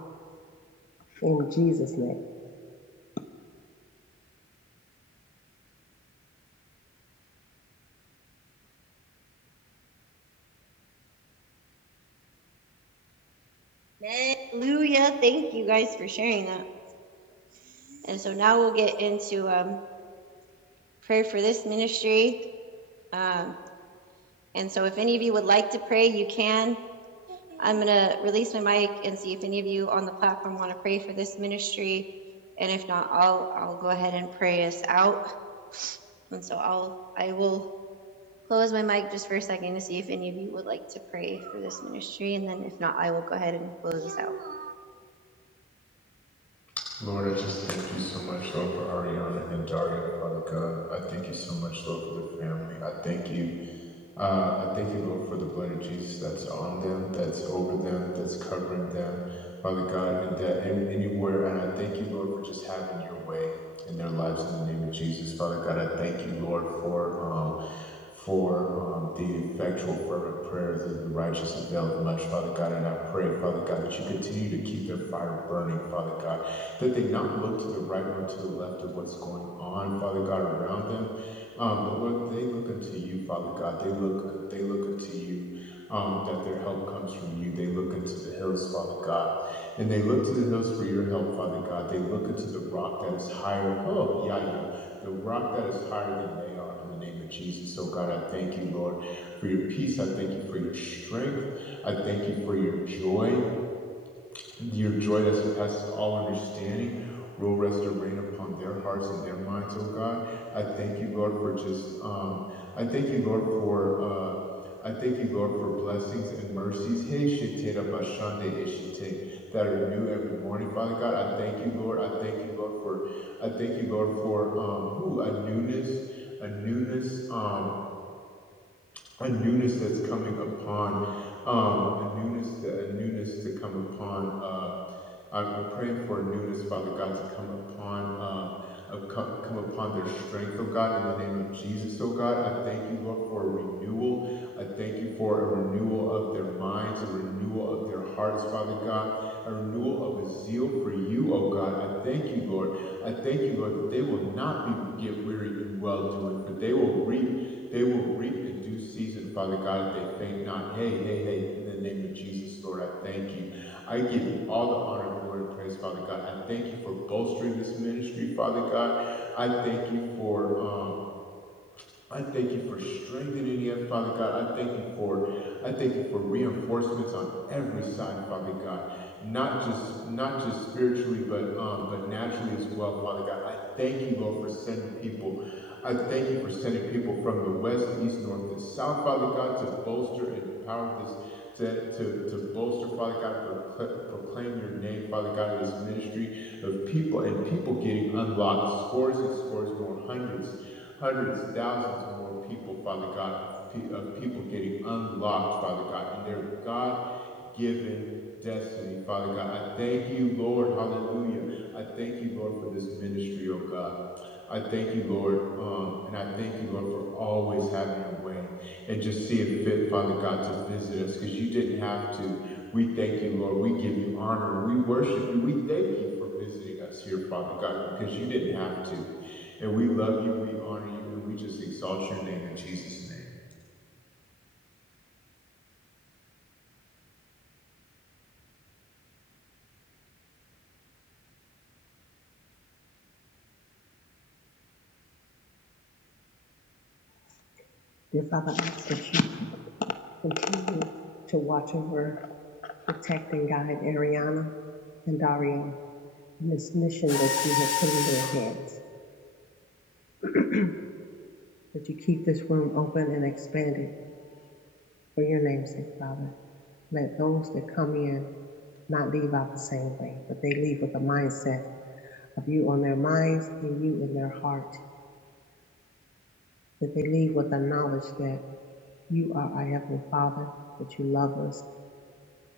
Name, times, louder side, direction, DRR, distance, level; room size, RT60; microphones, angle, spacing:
voice 1, 1.2-2.2 248.1-249.5 250.2-250.9 251.3-252.3 252.6-252.7 253.0-254.5 255.1-255.8 256.4-258.8 260.2-260.7 261.9-263.9 265.2-266.3 266.9-268.3 268.9-271.6 272.1-272.2 272.5-274.6 276.8-278.4 279.1-280.5 281.0-281.6, left 2 dB, 45° left, 9 dB, 1.0 m, -27 dB
voice 2, 14.0-16.6 18.0-19.8 21.1-22.3 23.1-23.5 24.5-26.8 27.3-32.0 32.6-35.3 35.7-36.0 36.3-36.9 37.2-37.6 38.5-40.8 41.1-44.7, right 4 dB, 50° right, 12 dB, 0.8 m, -26 dB
voice 3, 46.8-53.9 54.2-63.5 63.8-103.4 104.6-114.4 114.6-127.7 129.2-134.7 135.3-171.0 172.1-207.3 207.5-208.0 208.4-233.3, equal, 10° left, -2 dB, 5.4 m, -30 dB
Mechanisms, 257.1-258.5, left 9 dB, 90° left, 1.1 m, -28 dB
28.0 x 24.0 x 5.5 m, 2.3 s
head